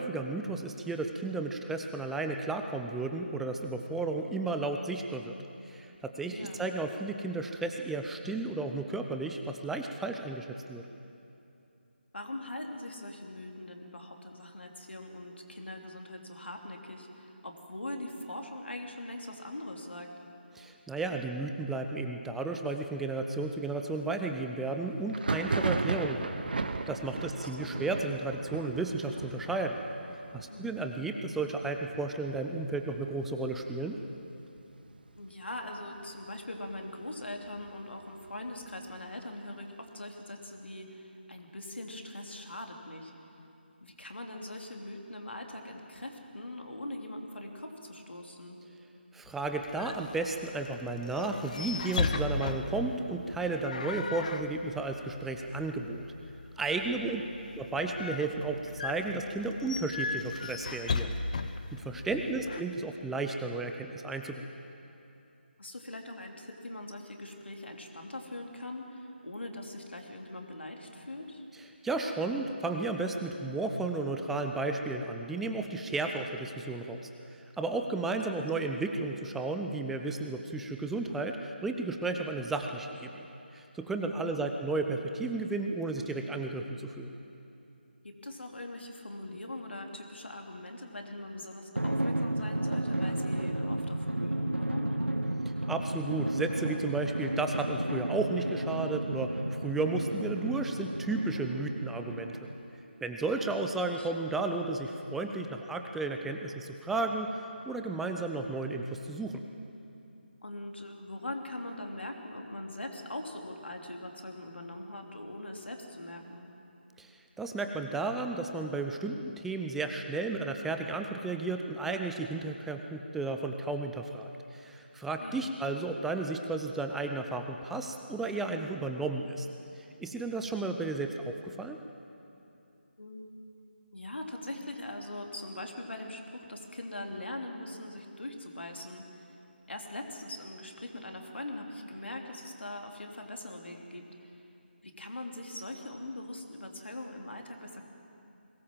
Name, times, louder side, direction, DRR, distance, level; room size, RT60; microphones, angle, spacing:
voice 1, 0.0-5.3 5.7-10.9 20.5-26.3 26.9-29.8 30.3-34.0 49.1-56.1 56.6-57.2 57.6-61.1 61.7-64.4 71.8-77.1 77.6-83.3 83.5-87.1 95.7-102.5 103.0-109.4 117.0-117.1 117.4-129.5 130.0-131.8, right 3 dB, 5° right, 4 dB, 0.6 m, -33 dB
voice 2, 6.2-6.7 12.1-20.1 27.6-28.1 30.5-30.8 35.1-43.1 43.8-48.6 56.9-57.3 62.2-62.4 65.6-71.4 78.5-78.7 84.1-84.5 88.0-95.0 103.2-104.1 110.4-116.5 125.2-125.5 133.0-139.4 139.7-144.5 144.8-147.8, left 1 dB, 75° left, 2 dB, 3.1 m, -42 dB
Thunder, 25.1-34.6 34.9-35.6 35.8-36.8 37.2-38.9, right 3 dB, 55° right, 1.2 m, -37 dB
sound 1, 49.2-62.6, left 4 dB, 40° left, 1.0 m, -37 dB
Drum, 91.8-102.8, right 1 dB, 90° right, 0.7 m, -33 dB
22.0 x 19.0 x 7.5 m, 2.8 s
figure-of-eight pair, 155°, 6 cm